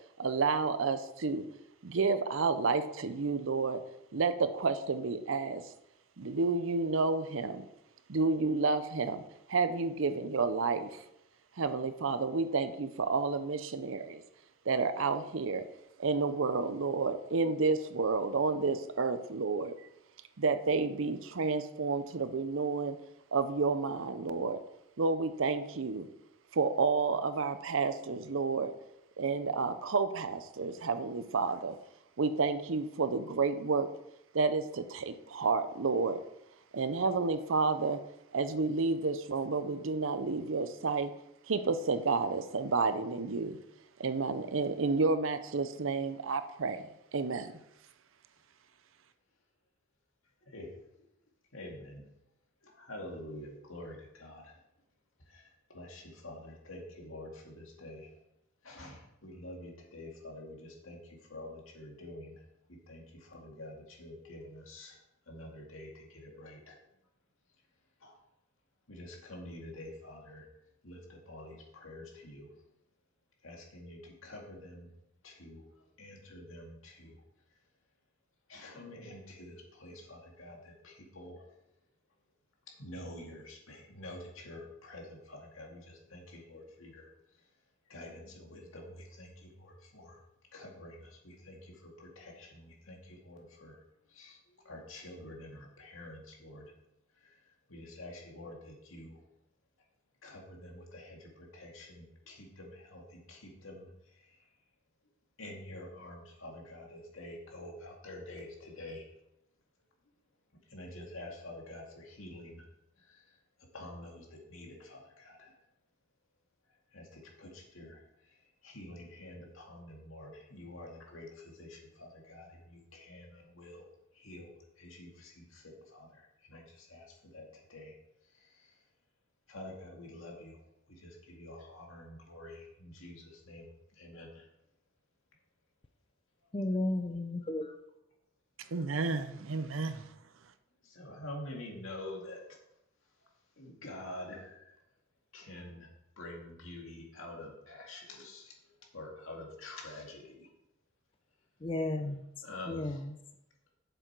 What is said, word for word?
Allow us to give our life to you, Lord. Let the question be asked, do you know him? Do you love him? Have you given your life? Heavenly Father, we thank you for all the missionaries that are out here in the world, Lord, in this world, on this earth, Lord, that they be transformed to the renewing of your mind, Lord. Lord, we thank you for all of our pastors, Lord, and uh, co-pastors, Heavenly Father. We thank you for the great work that is to take part, Lord. And Heavenly Father, as we leave this room, but we do not leave your sight, keep us and guide us, abiding in you. In, my, in, in your matchless name, I pray. Amen. Hey, amen. Hallelujah. Glory to God. Bless you, Father. Thank you, Lord, for this day. We love you today, Father. We just thank you for all that you're doing. We thank you, Father God, that you have given us another day to get it right. We just come to you today, Father, lift up all these prayers to you, asking you to cover them, to answer them, to come into this place, Father God, that people know your space, know that you're present, Father God. We just thank you, Lord, for your guidance and wisdom. We thank you, Lord, for covering us. We thank you for protection. We thank you, Lord, for our children and our parents, Lord. We just ask you, Lord, that you cover them with a hedge of protection, keep them healthy, keep them in your arms, Father God, as they go about their days today. And I just ask, Father God, for healing upon those that need it, Father God. I ask that you put your healing hand upon them, Lord. You are the great physician, Father God, and you can and will heal as you see fit, Father. And I just ask for that today. Father God, we love you. We just give you all honor and glory in Jesus' name. Amen. Amen. Amen. Amen. So how many know that God can bring beauty out of ashes or out of tragedy? Yes. Um, yes.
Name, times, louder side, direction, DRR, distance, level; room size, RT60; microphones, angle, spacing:
voice 1, 0.2-1.4 1.8-3.8 4.1-5.6 6.2-7.7 8.1-9.2 9.5-11.0 11.6-14.2 14.7-15.6 16.0-19.7 20.4-23.0 23.3-24.6 25.0-26.1 26.5-28.7 29.2-31.7 32.2-33.9 34.3-36.2 36.7-38.0 38.3-41.1 41.5-43.6 44.0-46.9 47.1-47.5 138.7-140.1, right 4 dB, 75° right, 11 dB, 0.6 m, -30 dB
voice 2, 50.5-50.8 51.5-52.0 52.6-54.6 55.3-58.1 58.6-62.4 62.9-65.0 65.3-66.8 68.0-68.2 68.9-70.5 70.8-72.5 73.4-74.9 75.2-77.2 78.5-81.5 82.8-87.1 87.9-90.2 90.5-93.8 94.1-96.7 97.2-97.4 97.7-99.2 100.2-104.4 105.4-109.1 110.7-112.6 113.0-113.4 113.7-115.5 116.9-118.4 118.6-123.8 124.1-128.0 128.3-128.8 129.5-130.6 130.9-134.5 140.8-142.4 143.6-144.7 145.3-148.5 148.9-150.5 152.4-153.0, left 1 dB, 85° left, 0 dB, 2.1 m, -48 dB
voice 3, 136.5-137.7 151.6-152.2 152.7-153.1, left 1 dB, 25° left, 7 dB, 0.4 m, -33 dB
7.7 x 6.9 x 4.6 m, 0.84 s
head